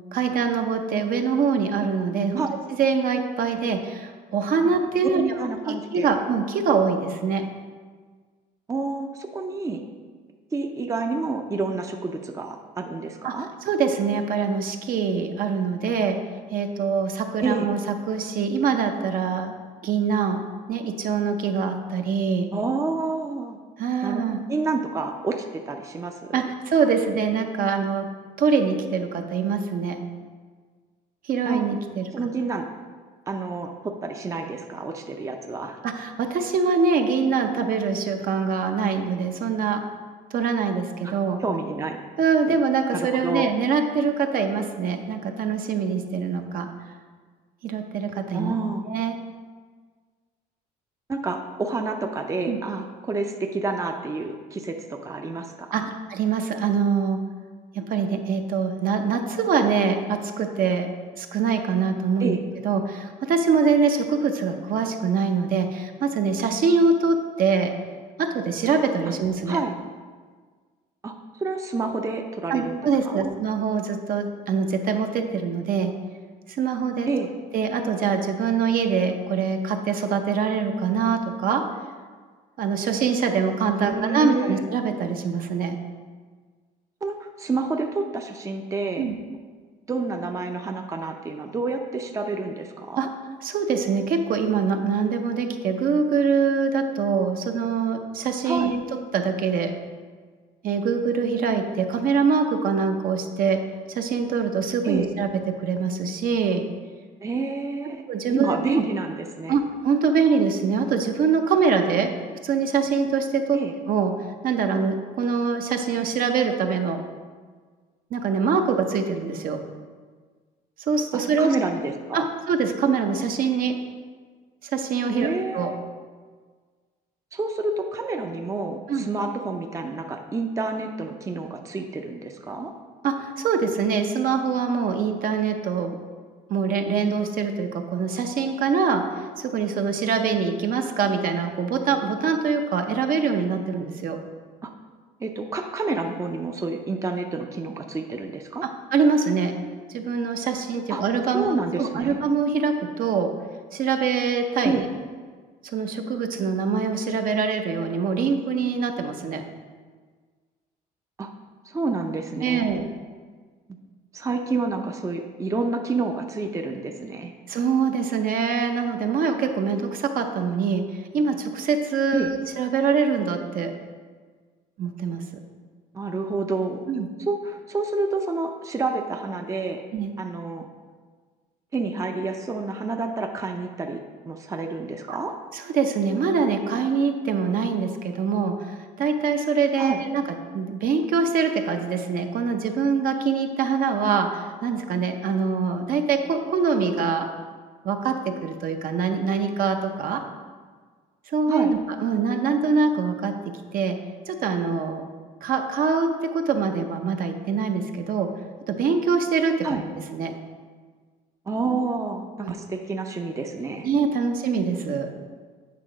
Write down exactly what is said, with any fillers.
階段登って上の方にあるので、ほんはい。と自然がいっぱいで、お花っていうよりは、有名な木木感じで。がうん、木が多いですね。ああ、そこに、木以外にもいろんな植物があるんですあ、か？そうですね、やっぱりあの四季あるので、えっと桜ええ。も咲くし、今だったら銀杏、ね、イチョウの木があったりああ、うなるほど。ーん。銀杏とか落ちてたりしまあ、す？そうですね、なんかあの取りに来てる方いますね。拾いあ、に来てる方。その銀杏、あの、取ったりしないですか？落ちてるやつは。あ、私はね、銀杏食べる習慣がないので、そんな取らないですけあ、ど。興味ない。うん、でもなんかなるそれをね、ほど。狙ってる方いますね。なんか楽しみにしてるのか、拾ってる方いますああ。ね。なんか、お花とかで、うん。あ、これ素敵だなっていう季節とかありますあ、か？あります。あの、やっぱりね、えっと、な夏はね、暑くて少ないかなと思うんでええ。すけど、私も全然植物が詳しくないので、まずね、写真を撮って、後で調べたりあ、しますね。はい。あ、それはスマホで撮らあ、れるんそうです。ですか？スマホをずっとあの絶対持ってってるので、スマホで撮っええ。て、あとじゃあ自分の家でこれ買って育てられるかなとか、あの初心者でも簡へ単かなみたいなえ。調べたりしますね。そのスマホで撮った写真って、うん。どんな名前の花かなっていうのはどうやって調べるんですあ、か？そうですね。結構今な何でもできて、Google だとその写はい。真撮っただけで、え、Google 開いてカメラマークかなんか押して写真撮るとすぐにええ。調べてくれますしええ、あと自分今便利なんですあ、ね。ほんと便利ですね。あと自分のカメラで普通に写真として撮っええ。ても、なんだろう、あの、この写真を調べるためのなんかね、マークがついてるんですよ。そうすとあ、それをしカメラにですあ、か？そうです、カメラの写真に写真を開へえ。くとそうするとカメラにもうん。スマートフォンみたいな、なんかインターネットの機能がついてるんですか？あ、そうですね。スマホはもうインターネットもれ連動してるというか、この写真からすぐにその調べに行きますかみたいな、こうボタンボタンというか選べるようになってるんですよ。あ、えっと、カカメラの方にもそういうインターネットの機能がついてるんですか？あ、ありますね。自分の写真っていうあ、か、アルバムそうなんでそう、アルすね。バムを開くと、調べたい、ええ。その植物の名前を調べられるように、もうリンクになってますね。あ、そうなんですえね。え。最近はなんかそういういろんな機能がついてるんですね。そうですね。なので前は結構めんどくさかったのに、今直接ええ。調べられるんだって思ってます。なるほど。うん。そうそうするとその調べた花で、ね。あの、手に入りやすそうな花だったら買いに行ったりもされるんですあ、か？そうですね。まだね、買いに行ってもないんですけども、だいたいそれではい。なんか、ん、勉強してるって感じですね。この自分が気に入った花は、なんですかね、あの、だいたいこ好みが分かってくるというか、なに何科とか、そういうはい。のが、うん、ななんとなく分かってきて、ちょっとあの、か買うってことまではまだ行ってないんですけど、あと勉強してるって感はい。じですね。ああ、なんうん。か素敵な趣味ですね。ね、楽しみです。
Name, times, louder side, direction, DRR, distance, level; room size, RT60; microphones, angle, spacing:
voice 1, 0.1-2.4 2.8-7.4 13.2-13.3 13.7-16.2 16.5-17.8 18.1-19.5 19.8-20.4 20.7-22.5 23.8-24.4 26.3-28.1 28.4-30.0 31.2-32.0 35.8-39.8 40.3-41.4 42.2-46.7 47.6-48.5 48.9-49.2 52.5-52.6 55.7-55.8 56.1-57.2 57.7-60.9 61.2-62.4 62.6-67.8 68.2-69.6 72.5-75.9 76.5-77.1 77.5-81.6 82.6-85.8 89.0-89.1 93.0-93.1 93.4-98.8 99.1-99.7 100.6-103.6 103.9-105.3 105.6-106.7 108.1-108.8 109.5-112.1 112.4-113.6 113.9-114.1 114.4-117.0 118.1-119.6 120.8-121.6 122.1-123.8 124.6-125.7 128.9-129.1 133.0-136.0 136.5-144.2 148.9-149.5 149.9-153.3 153.7-154.8 155.6-159.4 162.4-162.9 167.5-170.8 171.1-173.7 174.8-175.2 176.9-177.1 179.9-180.1 185.1-185.2 185.5-197.3 197.8-200.2 201.3-203.3 203.7-204.0 204.3-205.0 205.4-208.3 208.7-209.8 210.1-210.3 212.4-212.5 213.8-215.1, right 5 dB, 55° right, 5 dB, 0.7 m, -24 dB
voice 2, 5.0-6.1 8.7-9.8 10.5-13.5 17.4-17.7 22.5-23.6 24.0-26.5 31.4-31.7 32.1-32.6 33.3-35.8 41.0-41.1 41.4-42.0 42.4-42.6 42.9-43.5 48.3-48.9 51.1-55.9 62.2-62.4 69.5-69.7 71.0-73.2 77.1-77.3 83.8-84.6 87.0-89.1 89.9-93.1 98.4-98.7 104.8-105.1 107.2-108.0 108.3-109.6 113.5-113.7 121.4-122.3 125.1-125.8 127.3-132.7 144.6-144.7 145.2-148.7 150.9-151.0 151.3-152.2 154.6-154.9 161.2-161.3 161.7-162.7 164.1-167.3 172.1-172.3 175.9-176.8 177.2-179.8 180.2-180.7 181.7-184.0 184.2-185.4 189.8-190.0 201.5-201.7 209.6-209.9 211.5-213.9, right 3 dB, 20° right, 4 dB, 0.5 m, -29 dB
8.5 x 3.8 x 5.0 m, 1.5 s
cardioid pair, 110°, 17 cm